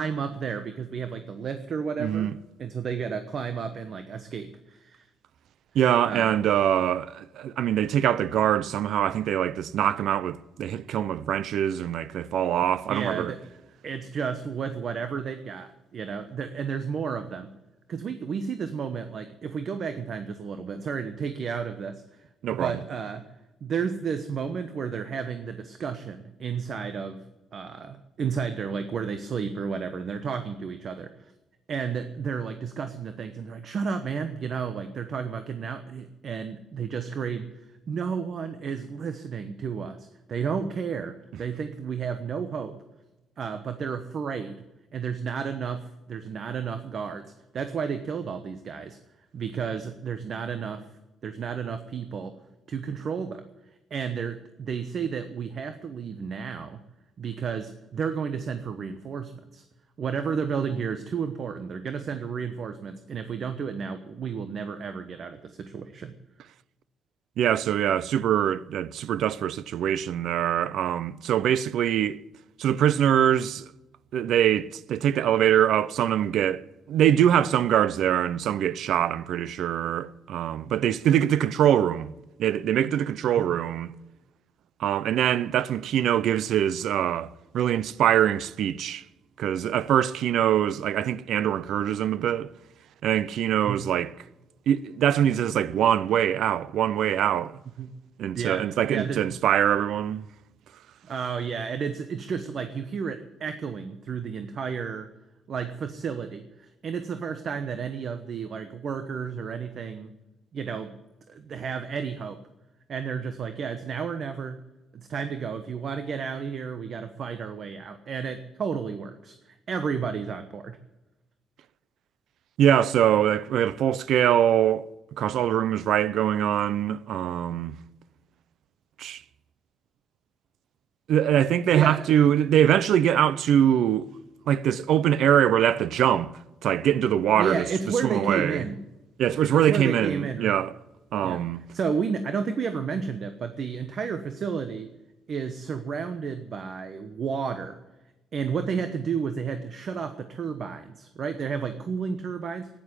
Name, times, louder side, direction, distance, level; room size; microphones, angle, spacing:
voice 1, 0.0-5.1 6.0-6.4 12.9-13.4 13.8-17.5 17.9-22.0 22.5-23.3 23.6-27.2 27.5-31.1 31.7-37.5 37.9-42.7 43.4-44.6 44.9-49.0 49.3-50.9 51.2-52.3 52.7-53.4 53.9-56.8 57.2-59.6 60.0-66.1 83.4-83.5 93.6-93.8 97.8-97.9 98.3-99.3 101.1-105.1 105.5-110.1 110.5-110.9 111.3-112.4 112.9-114.6 114.9-120.8 131.7-132.1 137.4-138.8 139.5-140.5 141.2-141.4 141.7-144.9 145.3-147.8 148.3-152.7, right 6 dB, 55° right, 1.0 m, -32 dB
voice 2, 2.0-2.3 5.7-13.3 22.4-22.7 67.4-72.2 72.6-73.7 74.1-76.6 76.9-82.1 82.4-83.9 84.8-87.3 87.5-89.0 89.4-92.5 93.0-94.1 94.7-97.5 98.2-100.2 122.6-124.8 125.2-127.7 129.0-129.2 131.1-134.1 134.5-136.3 136.6-137.7 138.0-138.6 139.2-140.7 141.1-141.6, right 10 dB, 75° right, 0.6 m, -23 dB
11.5 x 10.0 x 9.9 m
cardioid pair, 90°, 0 cm